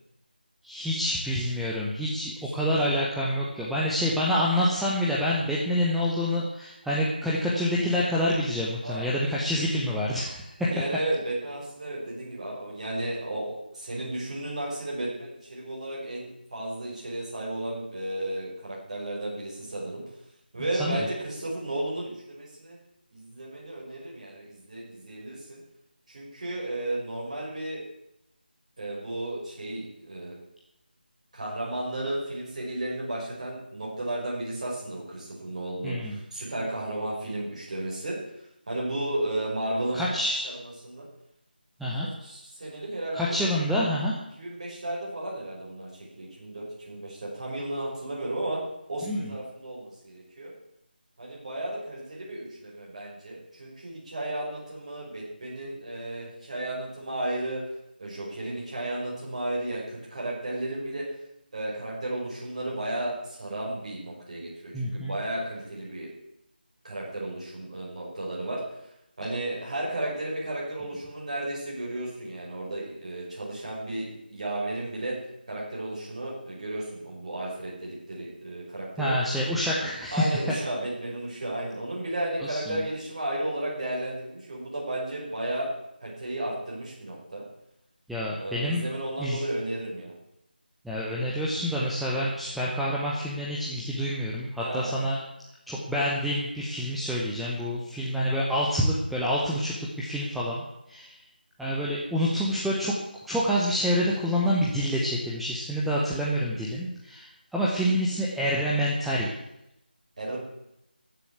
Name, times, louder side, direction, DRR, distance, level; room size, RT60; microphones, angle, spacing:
voice 1, 0.6-10.7 20.8-21.0 35.8-36.2 39.9-40.4 41.8-42.1 43.1-44.1 49.1-49.3 64.7-65.1 79.0-80.3 82.5-82.8 88.1-88.9 89.2-89.4 90.8-95.2 95.7-100.6 100.9-101.2 101.6-102.9 103.2-107.3 107.5-109.3, equal, ahead, -6 dB, 0.7 m, -27 dB
voice 2, 2.4-2.7 8.8-9.1 10.6-20.0 20.5-22.8 23.1-25.6 26.1-27.8 28.8-30.3 31.3-38.2 38.7-41.1 41.9-43.4 44.4-48.6 48.9-50.5 51.2-57.6 58.0-61.1 61.5-66.1 66.8-68.9 69.2-75.2 75.5-79.1 80.1-85.7 86.0-87.4 88.4-90.1 94.6-95.1 98.0-98.3 110.2-110.4, right 1 dB, 40° right, -4 dB, 5.6 m, -33 dB
14.5 x 7.1 x 8.2 m, 0.84 s
figure-of-eight pair, 165°, 6 cm